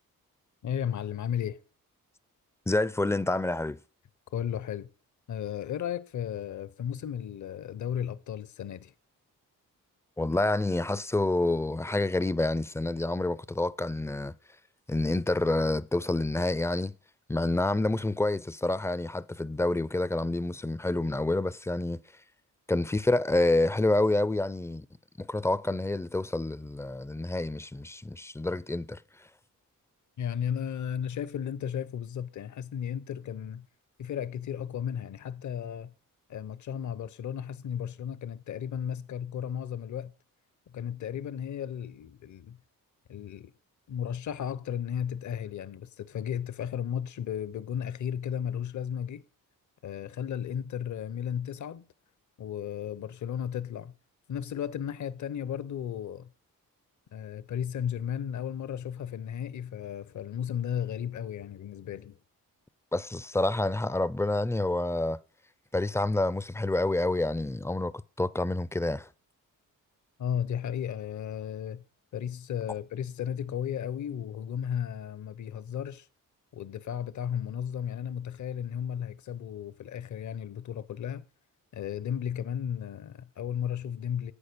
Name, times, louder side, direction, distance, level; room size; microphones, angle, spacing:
voice 1, 0.6-1.6 4.3-4.9 5.3-8.9 30.2-33.7 34.0-35.9 36.3-40.1 40.7-42.6 43.1-43.5 43.9-49.2 49.8-51.8 52.4-53.9 54.3-56.3 57.1-62.2 70.2-71.8 72.1-76.1 76.5-81.2 81.7-84.3, left 9 dB, 60° left, 0.8 m, -34 dB
voice 2, 2.7-3.8 10.2-14.3 14.9-16.9 17.3-22.0 22.7-24.9 25.2-29.0 62.9-65.2 65.7-69.1, left 2 dB, 10° left, 0.4 m, -28 dB
9.8 x 8.5 x 6.8 m
cardioid pair, 90°, 34 cm